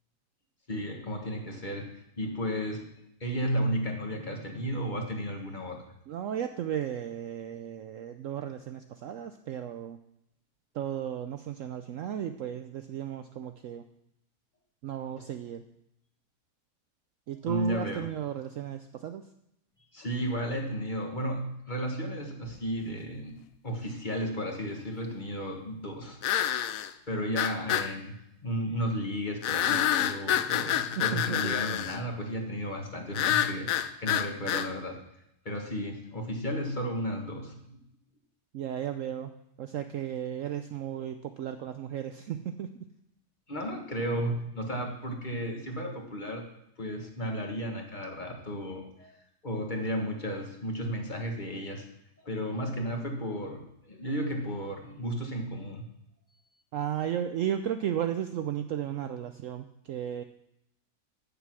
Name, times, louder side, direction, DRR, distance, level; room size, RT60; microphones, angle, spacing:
voice 1, 0.7-1.9 2.2-2.8 3.2-5.8 15.2-15.3 17.5-18.1 19.9-26.2 26.5-26.6 27.1-28.1 28.4-35.0 35.4-37.8 43.5-46.4 46.8-49.2 49.4-51.9 52.2-55.8, equal, 30° left, 2 dB, 1.4 m, -33 dB
voice 2, 6.1-10.0 10.7-13.8 14.8-15.6 17.3-19.3 31.0-31.5 38.5-39.3 39.6-42.7 56.7-60.2, right 10 dB, 70° right, 8 dB, 0.8 m, -34 dB
sound 1, 22.6-22.7 26.2-26.9 27.4-27.9 29.4-32.0 33.1-34.7, left 10 dB, 70° left, 0.9 m, -28 dB
9.0 x 6.9 x 6.1 m, 0.79 s
omnidirectional pair, 1.7 m